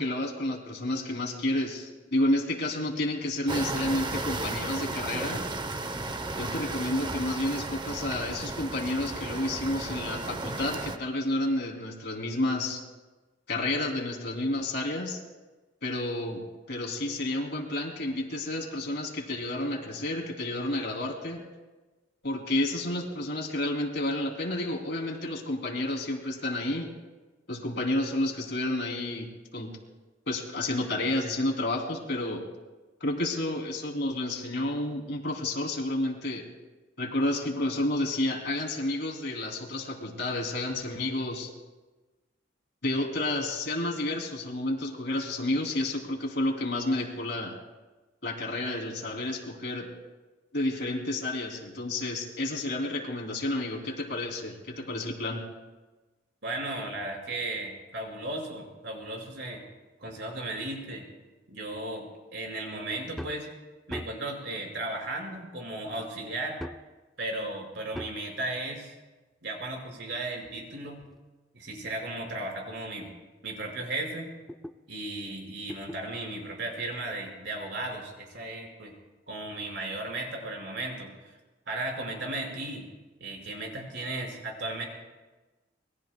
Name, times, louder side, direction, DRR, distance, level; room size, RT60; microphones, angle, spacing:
voice 1, 0.0-5.4 6.4-12.8 13.5-15.2 15.8-21.4 22.2-26.9 27.5-29.3 29.5-29.7 30.3-32.4 33.0-36.4 37.0-41.5 42.8-47.6 48.2-49.9 50.5-55.4, left 1 dB, 60° left, 1 dB, 3.1 m, -30 dB
sound 1, 3.5-11.0, right 2 dB, 25° right, 0.8 m, -34 dB
voice 2, 56.4-59.6 60.0-61.1 61.5-63.5 63.9-66.6 67.2-69.0 69.4-71.1 71.5-73.1 73.4-74.3 74.9-78.9 79.3-81.1 81.7-82.9 83.2-84.8, right 2 dB, 65° right, 0 dB, 5.3 m, -35 dB
sound 2, 63.1-63.4 63.9-64.4 65.3-65.4 66.6-66.9 67.9-68.3 69.6-71.3 71.9-72.0 72.6-72.8 73.0-73.1 73.5-74.8 75.7-76.0 77.3-77.4, equal, ahead, 0.5 m, -42 dB
27.0 x 21.5 x 2.3 m, 1.2 s
head